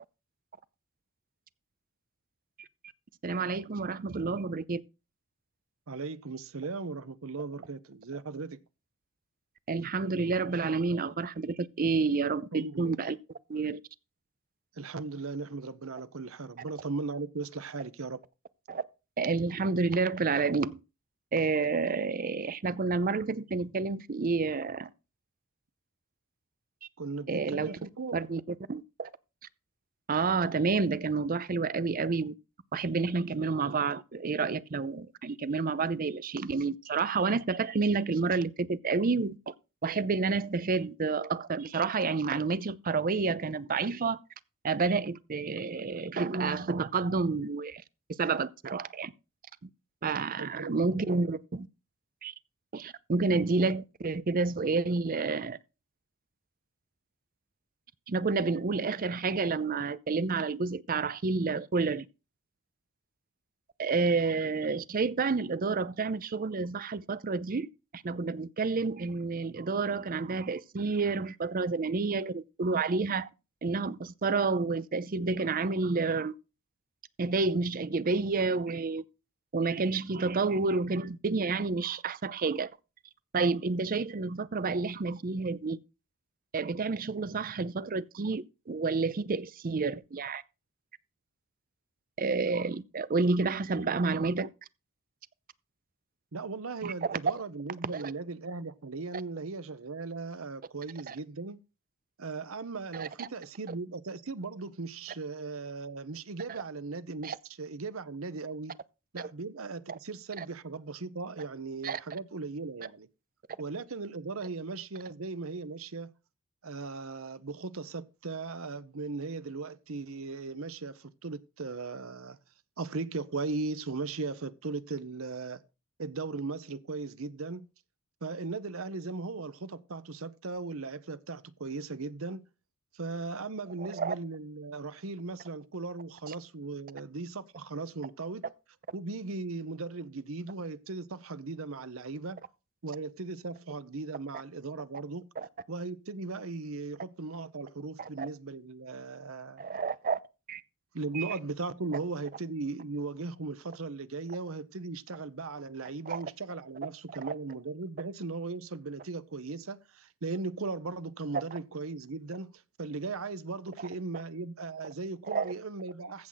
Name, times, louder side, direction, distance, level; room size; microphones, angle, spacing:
voice 1, 3.2-4.8 9.7-13.2 13.5-13.8 18.7-18.8 19.2-20.8 21.3-24.9 27.3-27.8 28.1-28.4 28.7-29.1 30.1-32.3 32.7-39.5 39.8-44.2 44.6-47.8 48.2-49.1 50.0-51.7 52.2-52.3 52.7-55.6 58.1-62.1 63.8-73.3 73.6-76.3 77.2-79.0 79.5-82.7 83.3-85.8 86.5-90.4 92.2-94.5 96.8-97.3 97.9-98.1 101.1-101.2 102.9-103.3 107.2-107.4 109.2-109.3 110.4-110.5 111.4-111.5 111.8-112.0 133.8-134.2 136.3-136.4 145.4-145.5 148.0-148.3 149.6-150.2 150.5-150.6 151.1-151.3 156.1-156.2 157.2-157.3 165.3-165.5, right 4 dB, 40° right, 0.5 m, -29 dB
voice 2, 5.9-8.6 12.5-13.0 14.8-18.2 27.0-28.3 50.4-50.8 96.3-101.6 102.2-108.7 109.1-113.1 113.6-116.1 116.6-122.4 122.8-125.6 126.0-127.7 128.2-132.5 132.9-138.4 138.9-142.4 142.8-145.3 145.7-149.6 150.9-166.3, right 3 dB, 70° right, 0.8 m, -38 dB
15.0 x 7.5 x 4.0 m
head